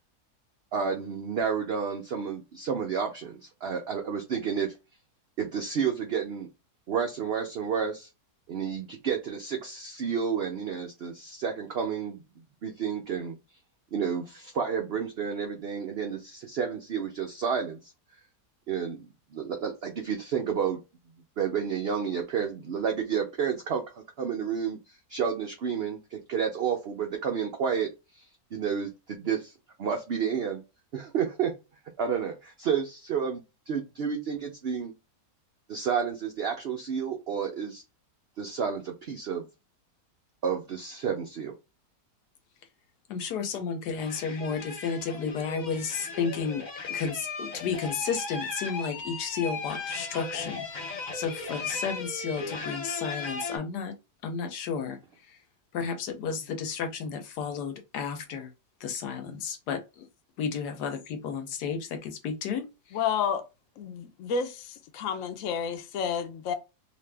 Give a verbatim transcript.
uh, narrow down some of some of the options. I, I, I was thinking if if the seals are getting worse and worse and worse, and you get to the sixth seal, and you know it's the second coming, we think, and you know fire, brimstone, and everything, and then the seventh seal was just silence. You know, like if you think about when you're young and your parents, like if your parents come come in the room shouting and screaming, okay, that's awful. But if they come in quiet, you know, this must be the end. I don't know. So, so um, do, do we think it's the the silence is the actual seal, or is the silence a piece of of the seventh seal? I'm sure someone could answer more definitively, but I was thinking, cons- to be consistent, it seemed like each seal brought destruction. So for the seventh seal to bring silence, I'm not, I'm not sure. Perhaps it was the destruction that followed after the silence, but we do have other people on stage that could speak to it. Well, this commentary said that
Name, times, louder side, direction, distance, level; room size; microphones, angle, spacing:
voice 1, 0.7-4.7 5.4-6.5 6.9-8.1 8.5-12.2 12.6-13.4 13.9-17.9 18.7-20.8 21.4-29.5 29.8-30.6 30.9-31.5 32.0-34.9 35.7-37.8 38.4-39.5 40.4-41.5, right 7 dB, 85° right, 0.5 m, -31 dB
voice 2, 43.1-50.6 51.1-53.9 54.2-55.4 55.7-58.5 58.8-60.1 60.4-63.0, left 6 dB, 85° left, 1.3 m, -32 dB
sound 1, 44.0-53.6, left 3 dB, 45° left, 0.6 m, -37 dB
voice 3, 62.9-63.4 63.8-66.5, left 6 dB, 65° left, 0.9 m, -30 dB
2.9 x 2.6 x 3.3 m
omnidirectional pair, 1.7 m